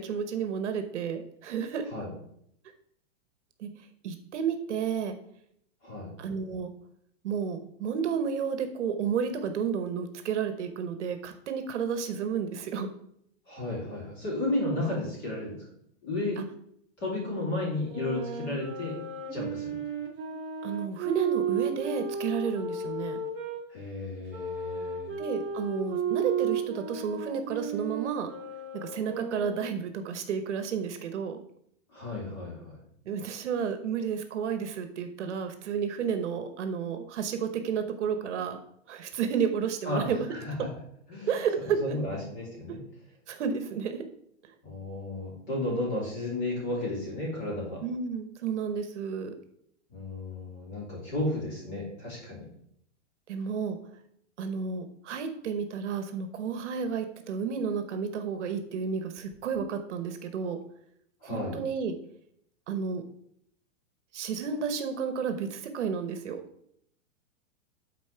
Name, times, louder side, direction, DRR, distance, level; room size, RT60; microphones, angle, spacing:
voice 1, 0.0-1.9 3.6-3.7 4.0-5.2 6.2-6.7 7.2-12.9 16.4-16.5 20.6-23.2 25.2-28.3 28.8-31.4 33.0-38.6 38.9-40.2 41.3-42.0 43.3-44.0 47.8-49.3 53.3-53.8 54.4-60.6 61.2-61.9 62.7-63.0 64.1-66.4, right 6 dB, 65° right, 8 dB, 1.0 m, -31 dB
voice 2, 13.5-15.6 16.0-16.4 17.0-18.9 19.3-19.7 23.7-25.2 31.9-32.8 39.8-40.5 41.1-41.3 41.8-42.8 44.6-47.8 49.9-52.5 61.2-61.5, left 2 dB, 25° left, -4 dB, 3.1 m, -33 dB
sound 1, 17.8-23.6 24.3-29.8, right 5 dB, 20° right, 1.6 m, -33 dB
8.2 x 4.3 x 5.6 m, 0.71 s
supercardioid pair, 175°, 38 cm